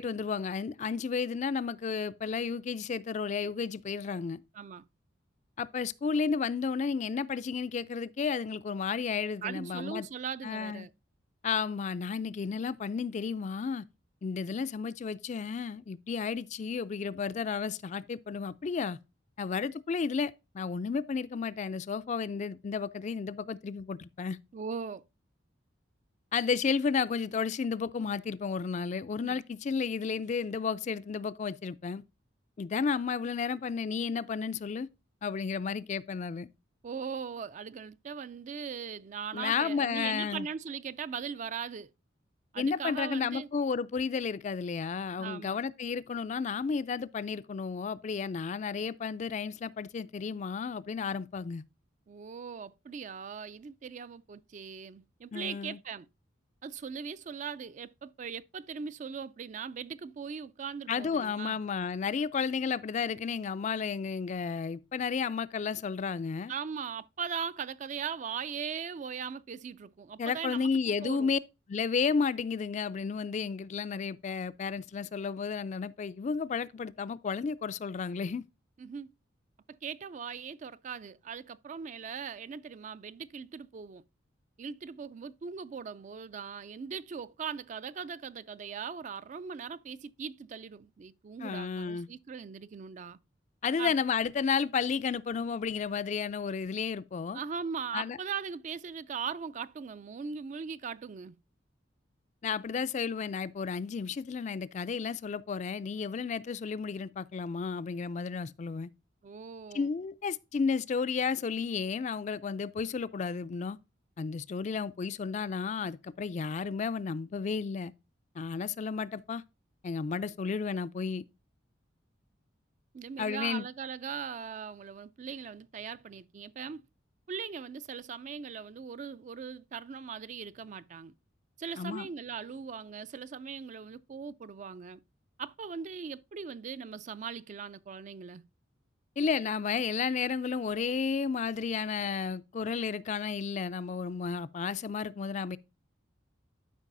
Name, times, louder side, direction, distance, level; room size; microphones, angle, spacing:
voice 1, 0.0-4.4 5.6-10.1 10.4-10.9 11.4-13.8 14.2-19.0 19.4-24.4 26.3-32.0 32.6-34.9 35.2-36.5 39.3-40.5 42.6-51.6 55.3-55.8 60.9-66.5 70.2-71.4 71.7-78.4 91.4-92.1 93.6-97.4 97.9-98.2 102.4-108.9 109.7-113.8 114.2-117.9 118.4-119.4 119.8-121.2 123.2-123.7 131.8-132.1 139.2-145.6, left 5 dB, 40° left, 0.3 m, -32 dB
voice 2, 4.5-4.8 9.4-10.9 24.5-25.0 29.2-29.4 36.8-41.9 42.5-43.5 45.2-45.6 52.1-56.1 56.6-61.6 66.5-70.7 71.0-71.3 78.8-79.1 79.7-84.0 84.6-93.2 93.8-94.0 97.3-101.4 109.2-109.9 122.9-126.8 127.3-131.1 131.6-135.0 135.4-138.4, right 6 dB, 40° right, 0.3 m, -40 dB
12.0 x 5.3 x 2.5 m
head